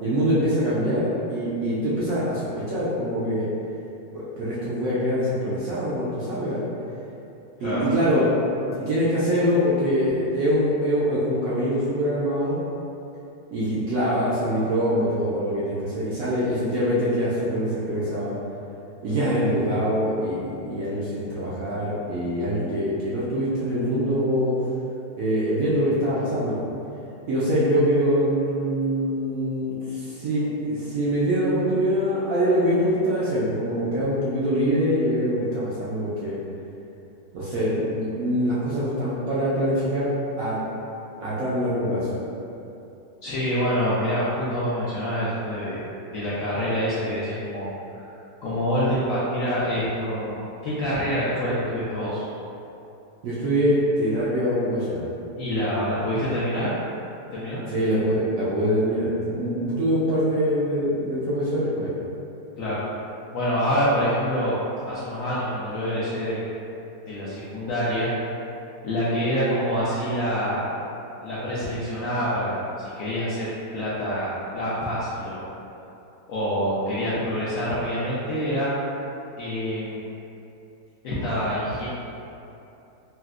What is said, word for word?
El mundo empieza a cambiar y, y tú empiezas a sospechar como que, "Pues, pero esto voy a quedar desactualizado cuando salga". Y, y Claro, claro, tienes que hacerlo porque es un, es un, es un caminito súper acabado. Y claro, ahora sale el diploma y todo lo que tienes que hacer. Y sale y efectivamente queda súper desactualizado. Y ya endeudado y, y años sin trabajar y años que, que no estuviste en el mundo eh, viendo lo que estaba pasando. Y no sé, creo que con... si, si me diera la oportunidad, haría lo que tú estás haciendo, como quedar un poquito libre y ver lo que está pasando, porque, no sé, mm, las cosas no están para planificar a, a tan largo plazo. sí, bueno, mira, justo vos mencionabas eso de, de la carrera esa que decís como, como último paso. Mira, esto, ¿qué carrera fue la que estudiaste vos? Yo estudié terapia ocupacional. ¿Y la, la pudiste terminar? ¿Terminó? Sí, la pude, la pude terminar. Mm, Tuve un par de, de- de profesores con ella. Claro. Bueno, ahora, por ejemplo, hace unos años, cuando yo egresé de, de la secundaria, la que era como así la, la preseleccionada para si querías hacer plata, plata fácil o, o querías progresar rápidamente, era eh, esta ingeniería.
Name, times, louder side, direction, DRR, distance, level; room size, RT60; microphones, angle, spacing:
voice 1, 0.0-3.5 4.1-6.6 7.6-8.2 8.6-12.6 13.5-18.4 19.0-24.5 25.2-26.6 27.3-36.4 37.3-40.1 40.4-40.6 41.2-42.1 53.2-55.1 57.7-61.9 77.0-77.2, equal, 70° right, -9 dB, 0.8 m, -24 dB
voice 2, 43.2-45.8 46.1-48.1 48.4-50.4 50.6-52.3 55.4-56.7 57.3-57.6 62.6-62.8 63.3-64.6 64.9-66.4 67.1-68.1 68.8-70.7 71.2-75.4 76.3-78.7 79.4-80.0 81.0-81.9, equal, 70° left, -10 dB, 0.8 m, -26 dB
4.2 x 2.0 x 2.4 m, 2.8 s
omnidirectional pair, 1.9 m